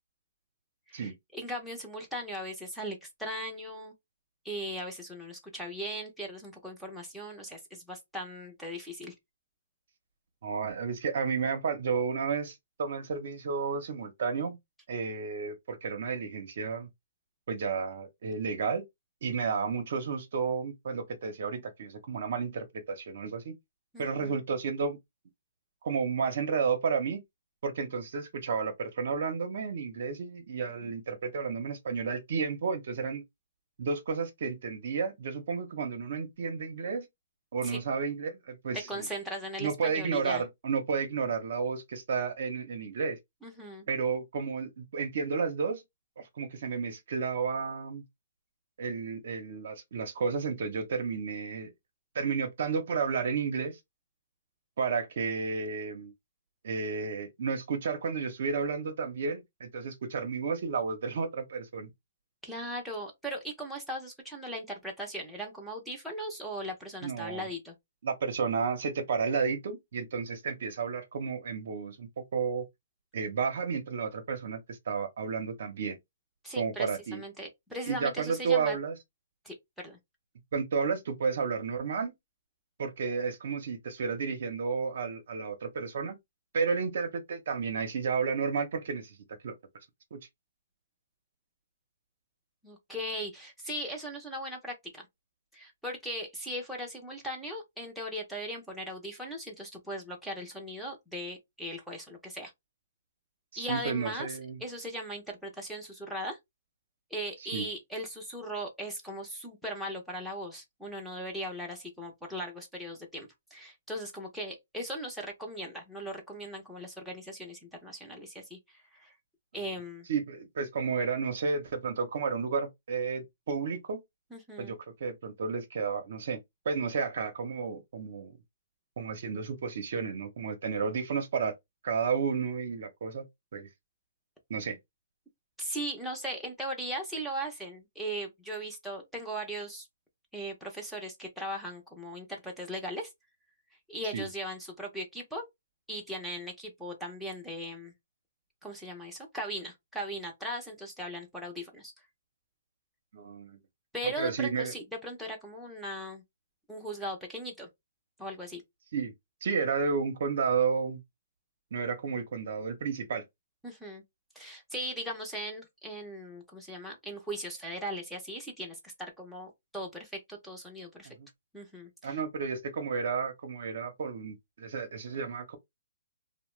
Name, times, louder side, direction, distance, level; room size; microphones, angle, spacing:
voice 1, 0.9-3.9 4.4-9.1 23.9-24.4 30.8-30.9 37.6-37.8 38.7-40.4 43.4-43.9 62.4-67.7 76.4-78.7 79.4-80.0 92.6-95.1 95.5-102.5 103.6-106.4 107.1-119.1 119.5-120.1 124.3-124.7 135.6-139.9 140.3-143.1 143.9-145.5 145.9-147.9 148.6-151.9 153.9-156.2 156.7-157.7 158.2-158.6 163.6-164.0 164.3-171.2 171.5-172.2, equal, ahead, 0.7 m, -39 dB
voice 2, 10.4-14.6 14.9-16.9 17.5-18.8 19.2-23.5 24.0-25.0 25.8-27.2 27.6-33.2 33.8-37.1 37.5-39.1 39.6-43.2 43.9-45.8 46.2-48.0 48.8-51.7 52.1-53.8 54.8-56.1 56.6-61.9 67.0-67.5 68.0-72.7 73.1-76.0 76.6-77.2 77.9-79.0 80.5-82.1 82.8-86.2 86.5-89.2 89.4-89.6 90.1-90.2 103.5-104.6 107.5-107.6 120.1-124.0 124.6-126.4 126.6-128.3 129.0-131.5 131.8-133.2 133.5-133.7 134.5-134.8 144.1-144.3 153.1-153.6 154.0-154.7 158.9-159.1 159.4-161.0 161.7-163.2 171.0-171.3 172.0-175.6, right 5 dB, 55° right, 0.7 m, -32 dB
2.8 x 2.1 x 3.1 m
hypercardioid pair, 165°, 0 cm